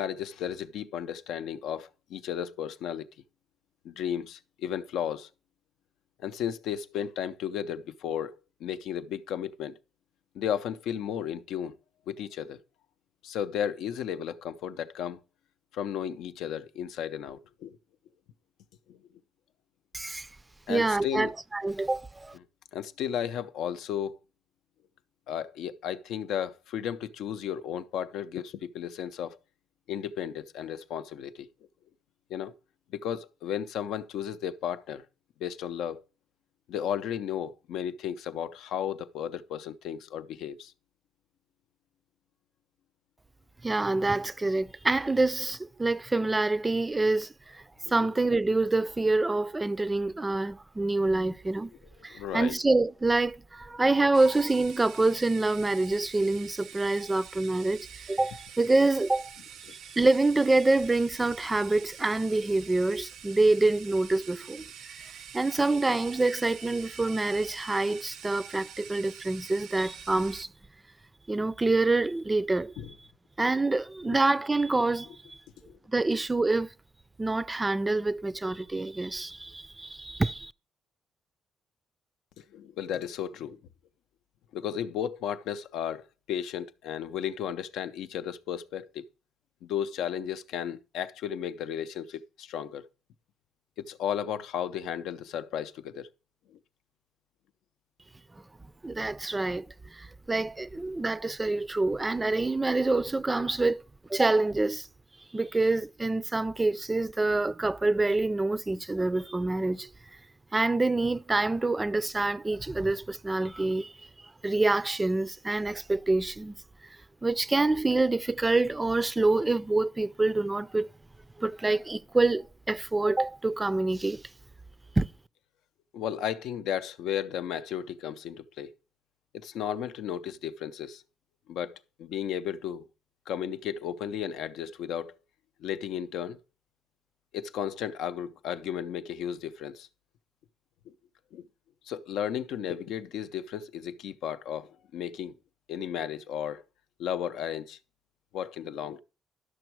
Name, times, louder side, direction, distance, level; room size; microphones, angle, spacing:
voice 1, 0.0-3.1 3.8-5.3 6.2-9.7 10.3-11.7 12.1-12.6 13.2-15.2 15.7-17.8 18.9-19.0 20.7-21.3 22.7-24.2 25.3-29.4 29.9-31.5 32.3-32.5 32.9-35.0 35.4-36.0 36.7-40.7 52.1-52.6 59.7-59.8 72.8-72.9 82.4-83.6 84.5-89.0 89.6-92.9 93.8-96.1 125.9-128.7 129.3-131.0 131.5-132.9 133.3-135.1 135.6-136.4 137.3-139.9 141.3-141.5 141.9-145.3 145.7-146.6 147.0-147.8 148.3-149.0, left 9 dB, 90° left, 0.5 m, -34 dB
voice 2, 19.9-20.3 20.7-22.4 43.6-47.6 47.9-51.7 52.0-59.3 60.0-64.6 65.3-70.5 71.3-72.7 73.4-75.4 75.9-76.7 77.2-80.5 98.8-103.8 104.1-104.9 105.3-109.9 110.5-113.9 114.2-116.6 117.2-120.9 121.4-124.2 125.0-125.1, right 2 dB, 15° right, 0.4 m, -26 dB
sound 1, 54.1-70.4, right 8 dB, 90° right, 0.7 m, -47 dB
12.0 x 6.1 x 4.6 m
cardioid pair, 115°, 0 cm